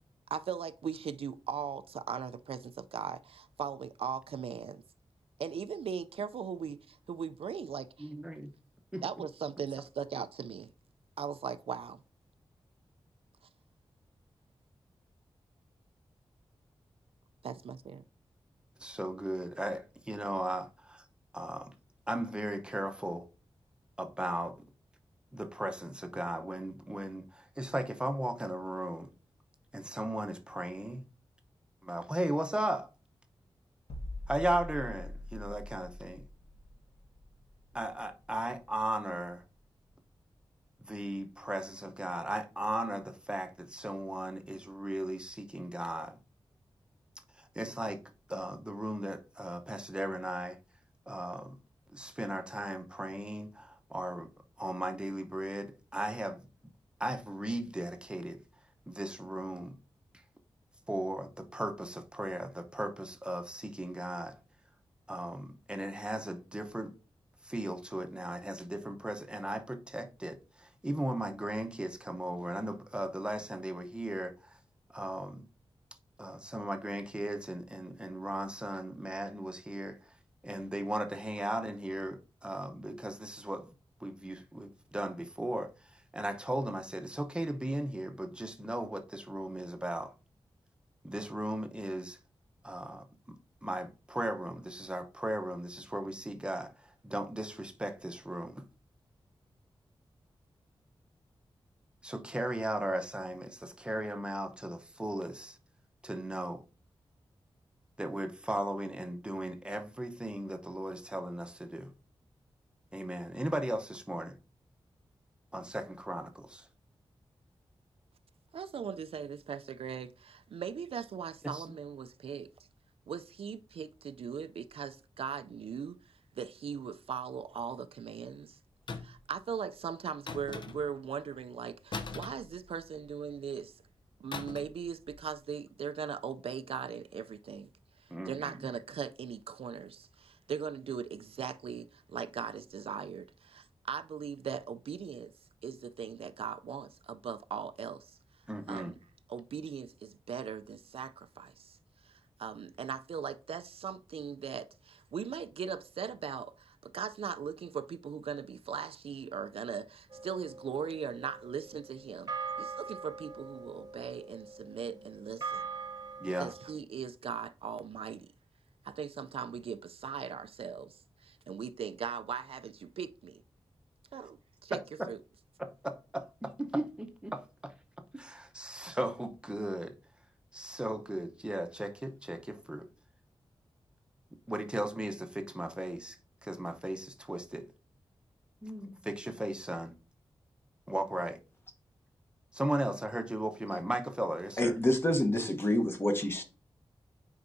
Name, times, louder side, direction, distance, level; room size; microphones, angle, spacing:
voice 1, 0.3-4.8 5.4-8.1 9.0-10.7 11.2-12.0 17.4-18.0 118.5-122.5 123.1-126.0 126.4-128.6 129.0-133.7 134.2-137.7 138.3-145.3 145.6-148.1 148.7-149.0 149.3-151.8 152.1-162.3 162.6-165.7 166.4-168.3 168.8-173.4 174.1-174.8 175.1-175.2, right 7 dB, 80° right, 0.4 m, -39 dB
voice 2, 8.0-8.5 8.9-9.0 18.8-21.1 21.3-21.7 22.1-23.3 24.0-24.6 25.3-29.1 29.7-31.0 31.8-32.9 34.3-36.2 37.7-39.4 40.8-46.2 47.4-48.0 48.3-50.6 51.1-51.6 51.9-54.3 54.6-56.4 57.0-58.4 58.9-59.8 60.9-64.4 65.1-66.9 67.4-74.6 74.9-75.5 76.2-80.0 80.4-83.7 84.0-90.1 91.0-92.2 92.6-98.6 102.0-105.6 106.0-106.6 108.0-111.9 112.9-114.4 115.5-116.7 121.4-121.6 138.1-138.6 148.5-148.9 165.0-165.1 166.2-166.5 174.7-174.8 175.6-177.7 178.1-179.9 180.5-182.9 184.5-186.2 186.4-187.7 188.6-189.9 190.9-191.4 192.5-194.8, right 1 dB, 10° right, 0.8 m, -36 dB
sound 1, 33.9-39.6 39.9-40.1, left 1 dB, 85° left, 1.4 m, -45 dB
sound 2, 128.9-129.3 130.3-131.0 131.9-133.1 134.3-134.8 135.1-135.3, left 4 dB, 55° left, 0.7 m, -41 dB
sound 3, 160.1-166.7, right 5 dB, 40° right, 0.7 m, -42 dB
voice 3, 194.6-196.4, left 1 dB, 25° left, 1.0 m, -28 dB
9.5 x 4.6 x 2.6 m
wide cardioid pair, 120°, 10 cm